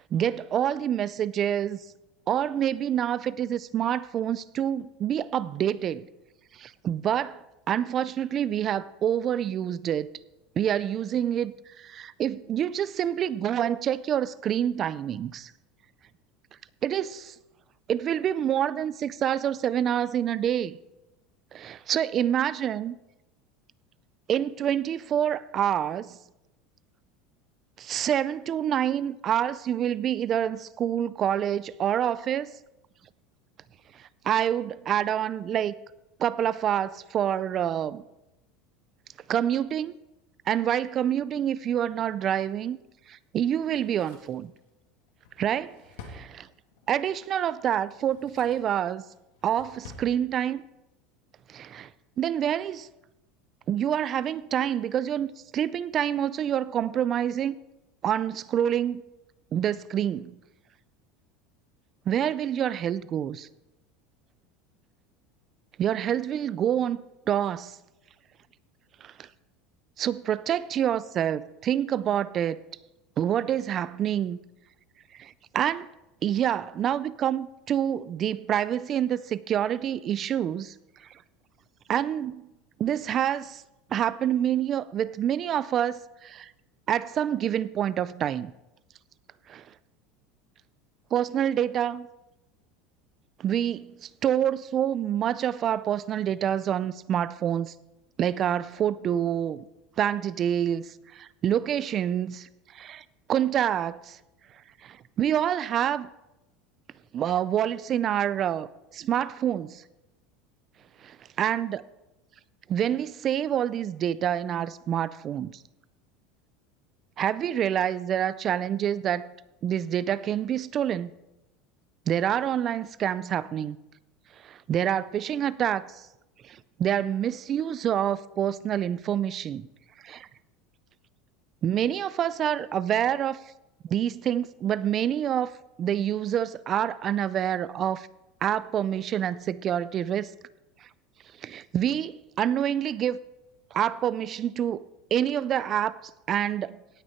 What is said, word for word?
get all the messages, or maybe now if it is smartphones, to be updated. But unfortunately we have overused it. We are using it. If you just simply go and check your screen timings, it is it will be more than six hours or seven hours in a day. So imagine, in twenty-four hours, seven to nine hours you will be either in school, college, or office. I would add on like couple of hours for uh, commuting. And while commuting, if you are not driving, you will be on phone, right? Additional of that, four to five hours of screen time. Then where is you are having time, because your sleeping time also you are compromising on scrolling the screen. Where will your health goes? Your health will go on toss. So protect yourself, think about it, what is happening. And yeah, now we come to the privacy and the security issues. And this has happened many with many of us at some given point of time. Personal data, we store so much of our personal data on smartphones, like our photo, bank details, locations, contacts. We all have uh, wallets in our uh, smartphones. And when we save all these data in our smartphones, have we realized there are challenges that this data can be stolen? There are online scams happening. There are phishing attacks. There are misuse of personal information. Many of us are aware of these things, but many of the users are unaware of app permission and security risk. We unknowingly give app permission to any of the apps, and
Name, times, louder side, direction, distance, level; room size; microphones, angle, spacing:
voice 1, 0.1-1.8 2.3-6.1 6.5-7.4 7.7-10.1 10.6-15.5 16.8-17.3 17.9-20.8 21.5-22.9 24.3-26.1 27.8-32.5 34.0-35.7 36.2-38.0 39.3-40.0 40.5-42.8 43.1-44.5 45.4-45.8 46.1-46.5 46.9-49.0 49.4-50.6 51.5-51.9 52.2-52.9 53.7-57.6 58.0-59.0 59.5-60.4 62.1-63.5 65.8-67.7 69.0-69.3 70.0-72.6 73.2-74.4 75.2-75.9 76.2-80.7 81.0-81.1 81.9-82.5 82.8-83.6 83.9-86.5 86.9-88.5 89.5-89.6 91.1-92.1 93.4-97.7 98.2-99.6 100.0-104.2 104.8-106.1 107.1-109.8 111.0-111.8 112.7-115.5 117.2-119.3 119.6-121.1 122.1-123.8 124.4-126.0 126.4-129.7 130.0-130.3 131.6-133.4 133.9-138.1 138.4-140.3 141.4-143.2 143.7-144.8 145.1-145.9 146.3-146.8, right 10 dB, 30° right, 0.4 m, -27 dB
Drawer open or close, 43.6-46.9 47.8-48.7 49.1-50.1 50.4-50.5, left 4 dB, 80° left, 2.1 m, -49 dB
17.5 x 6.3 x 4.4 m
cardioid pair, 165°, 0 cm